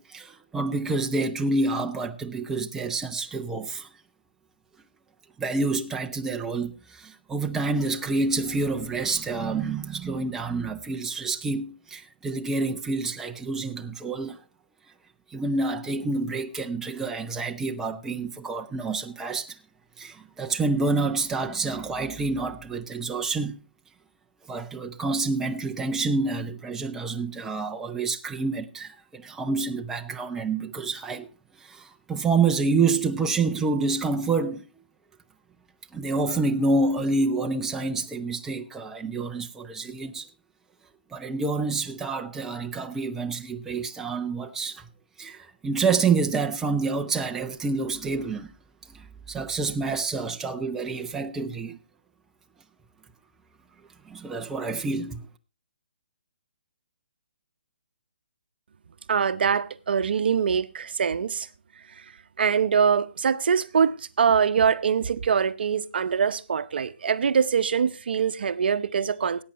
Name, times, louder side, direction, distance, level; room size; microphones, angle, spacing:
voice 1, 0.0-3.9 5.4-14.4 15.3-19.6 20.0-23.6 24.5-31.3 31.6-34.7 35.9-40.3 41.1-44.8 45.2-48.5 48.9-51.8 54.1-55.3, right 3 dB, 5° right, 0.5 m, -28 dB
voice 2, 59.1-61.5 62.0-62.1 62.4-69.4, right 6 dB, 65° right, 0.8 m, -23 dB
16.5 x 8.8 x 4.1 m
hypercardioid pair, 155°, 6 cm